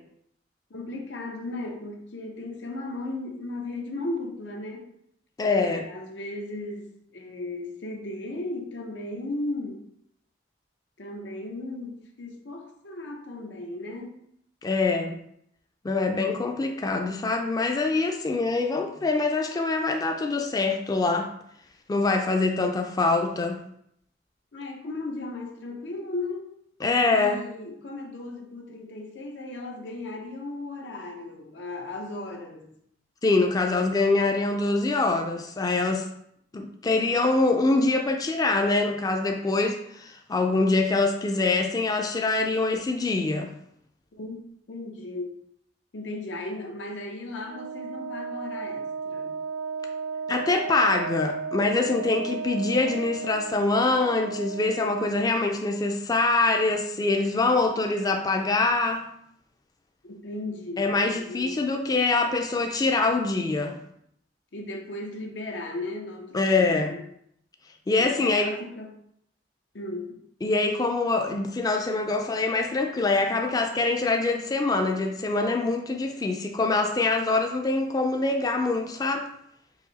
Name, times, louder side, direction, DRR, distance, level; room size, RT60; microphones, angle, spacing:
voice 1, 0.7-4.9 5.6-9.9 11.0-14.2 24.5-26.5 27.0-32.7 44.1-44.4 44.7-45.4 45.9-49.3 60.0-61.6 64.5-67.0 67.9-68.9 69.7-70.1, left 2 dB, 85° left, 2 dB, 0.8 m, -36 dB
voice 2, 5.4-5.8 14.6-15.2 15.8-21.3 21.9-23.6 26.8-27.4 33.2-36.1 36.5-43.5 50.3-59.0 60.8-63.8 66.3-67.0 67.9-68.5 70.4-79.3, left 3 dB, 20° left, 3 dB, 0.3 m, -24 dB
Wind instrument woodwind instrument, 47.5-55.3, right 5 dB, 85° right, 0.4 m, -34 dB
4.8 x 2.7 x 4.0 m, 0.72 s
head